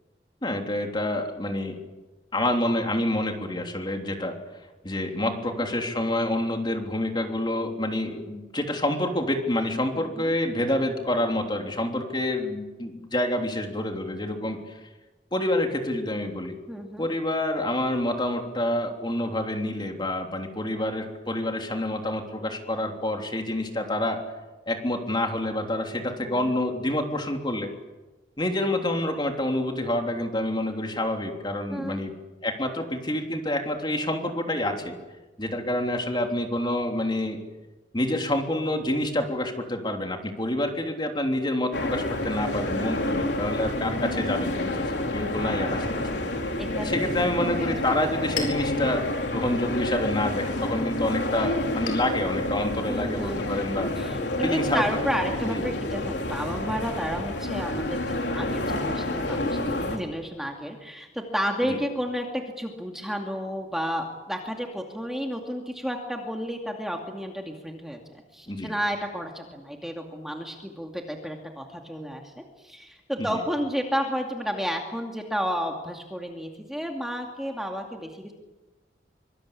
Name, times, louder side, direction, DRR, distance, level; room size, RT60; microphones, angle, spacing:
voice 1, 0.4-1.8 2.3-4.4 4.8-14.6 15.3-16.5 17.0-24.2 24.7-27.7 28.4-32.1 32.4-35.0 35.4-37.4 37.9-46.1 46.8-53.9 54.4-55.0 55.5-55.7 61.7-61.8 68.5-68.7 73.3-73.4, left 1 dB, 25° left, 4 dB, 3.4 m, -27 dB
voice 2, 5.2-5.6 9.9-10.3 16.7-17.1 26.2-26.6 31.7-32.0 43.8-44.2 46.6-46.9 47.4-48.1 52.9-68.0 68.3-78.3, equal, ahead, 2 dB, 2.4 m, -32 dB
sound 1, 41.7-60.0, left 1 dB, 80° left, 3.7 m, -29 dB
Chink clink, 47.8-54.9, left 6 dB, 60° left, 6.7 m, -43 dB
25.0 x 24.5 x 8.7 m, 1.1 s
head